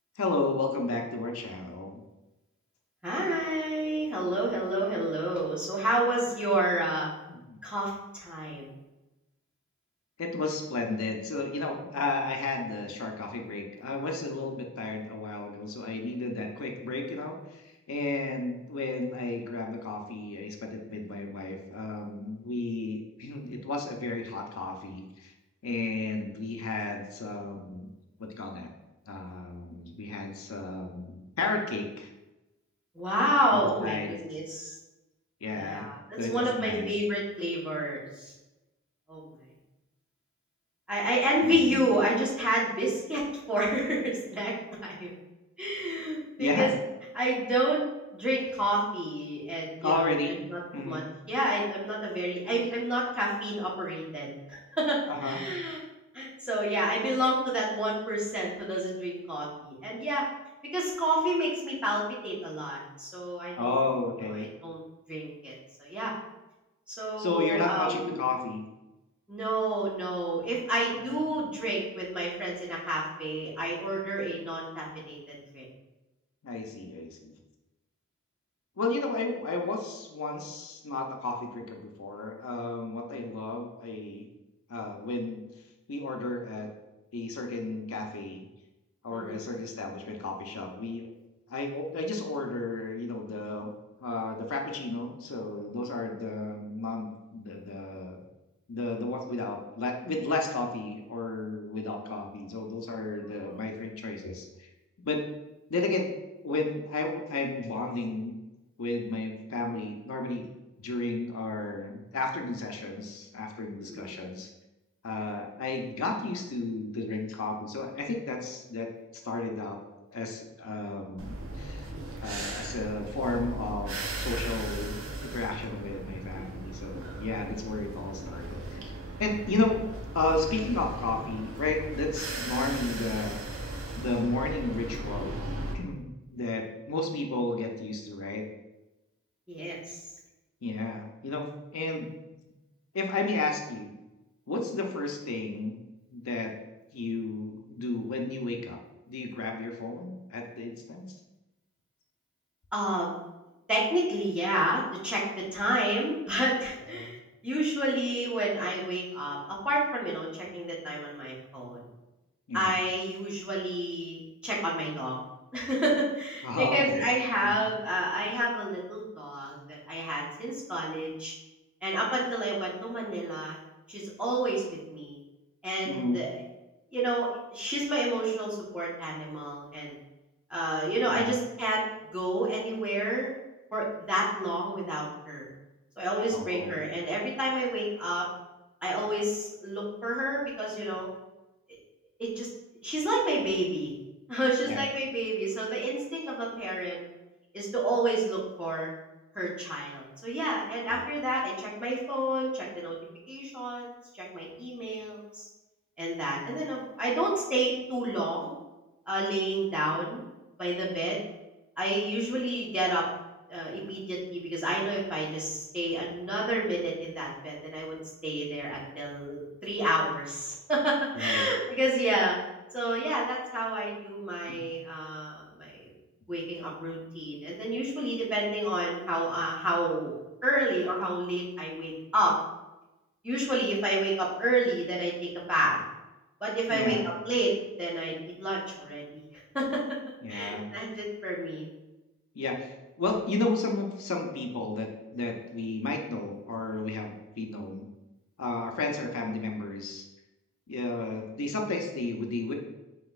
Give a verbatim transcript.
Hello, welcome back to our channel. Hi. Hello, hello, hello. So how was your uh Mhm. coffee time? It was splendid. So, you know, uh, I had the short coffee break. I was a little bit tired a while ago, so I needed that quick break, you know. And when I grabbed the coffee, I spent it with my wife. Um, we it was a very hot coffee, and we had some what do you call that? Um, we had some carrot cake on the Wow. Oh my side. goodness. Yeah, Yeah. so That's it one was of my nice. favorite flavors. Oh my. I, I envy Mhm. you. I just had biscuit for snack time. Because Yeah, I don't drink coffee and you know there's already. not too much. Yeah, I, I'm not a very I'm I'm not caffeine operated. Uh-huh. So yeah, I belong to that one percent who doesn't drink coffee. And yeah, because coffee makes me palpitate a lot. So I don't, Oh, you know, I okay. don't drink it. So yeah. So you're So not much into um coffee. no, no. If I do drink with my friends in a cafe, I order a non-caffeinated drink. I see, I see. Well, you know, I I was once not a coffee drinker before. Um, what I love, I uh when we order at a certain cafe or a Mhm. certain establishment, coffee shop, we I o- I just order, you know, the uh the frappuccino. So those are the non the the the the ones without le- with less coffee or without coffee. So those are the my three choices. But then again, when I w- I'm bonding with my family, normally during our afternoon sessions, afternoon Mhm. discussions, uh, I got used to to drink coffee. So I think that's that started out as um uh, as a form of social interaction with my family. So yeah, that's where it all started. And you know, uh, speaking of coffee, right? That's normally the the morning ritual that most people get used to, right? Yes. Yeah, you know, and if I may ask you, what's the first thing that you do when you wake up? Do you grab your phone at the instance? Um, Technically, yeah, to check the time, but usually when I wake up, apart from, you know, checking the time on my phone, Hmm. I usually check on my dog. Oh, Because okay. I Mhm. have uh, I have a little dog that I had since college, and up until I went to Manila, she's always with me. And Mhm. uh, you know, she's my emotional support animal, and uh you know, I Mhm. just can't go anywhere for that long without her. So I always bring her, Oh. and every time I wake up, I always look for her because you know it, it just she's like my baby. She's Yeah. like my baby. So the instinct of a parent is to always look for her child. So yeah, and after that I check my phone, check the notifications, check my emails and that. And then of I don't stay too long uh, laying down by the bed. I usually get up uh, immediately because I know if I just stay another minute in that bed, then I would stay there until three hours. Right. Because yeah, so yeah, that's how I do my uh my waking up routine. And then usually depending on how uh, how early or how late I wake up. Usually if I wake up early, then I take a bath. But if I wake Yeah. up late, then I'd eat lunch already. Yeah. That's it for me. Yeah. Well, you know, some of some people that that we might know or we have we known, uh, our friends or family members, yeah, they sometimes they would they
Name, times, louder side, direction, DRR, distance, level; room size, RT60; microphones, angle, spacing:
voice 1, 0.2-2.0 7.3-7.6 10.2-25.3 25.6-27.9 28.2-28.7 29.1-32.1 33.5-34.2 35.4-35.9 36.2-36.9 41.4-41.8 46.4-46.7 49.8-50.4 50.7-51.1 55.1-55.4 63.6-64.5 67.2-68.7 70.9-71.2 76.4-77.3 78.8-84.3 84.7-85.5 85.9-86.7 87.1-88.5 89.0-91.1 91.5-93.7 94.0-98.2 98.7-104.7 105.0-105.2 105.7-106.1 106.4-108.3 108.8-110.5 110.8-114.5 115.0-118.9 119.2-119.8 120.1-121.9 122.2-128.9 129.2-129.8 130.1-135.4 135.7-138.4 140.6-142.1 142.9-144.0 144.5-145.8 146.1-146.5 146.9-148.8 149.1-151.1 156.9-157.1 162.5-162.7 166.4-167.1 167.4-167.7 175.8-176.2 181.0-181.4 186.3-186.8 194.6-194.8 200.9-201.1 221.1-221.5 224.5-224.6 236.7-237.1 240.2-240.7 242.3-247.9 248.4-250.1 250.7-252.5, left 3 dB, 90° left, 3 dB, 0.6 m, -33 dB
voice 2, 3.0-7.1 7.6-8.7 32.9-34.0 34.2-34.7 35.5-36.0 36.3-38.3 39.1-39.3 40.9-44.5 44.8-45.1 45.6-46.7 47.1-47.8 48.1-50.1 50.5-50.6 50.8-51.0 51.3-55.8 56.1-60.3 60.7-63.7 64.6-64.8 65.1-65.5 65.8-66.1 66.9-68.1 69.3-75.7 89.1-89.4 103.4-103.6 113.9-114.1 139.5-140.0 152.7-153.1 153.7-157.2 157.4-161.8 162.5-165.2 165.5-171.3 171.8-173.6 173.9-175.2 175.6-176.3 176.9-179.9 180.5-181.8 182.1-183.3 183.7-185.5 186.0-188.2 188.8-191.1 192.2-192.5 192.8-193.9 194.3-197.0 197.5-198.9 199.3-203.0 203.3-205.4 206.0-208.5 209.1-210.2 210.6-211.2 211.8-213.1 213.5-222.4 222.7-225.9 226.3-230.1 230.4-232.4 233.2-235.8 236.4-237.0 237.2-237.5 237.8-239.2 239.5-240.0 240.3-241.7, right 1 dB, 5° right, -6 dB, 1.1 m, -30 dB
sound 1, 121.2-135.7, right 2 dB, 70° right, 0.7 m, -37 dB
5.7 x 3.0 x 2.4 m, 0.99 s
head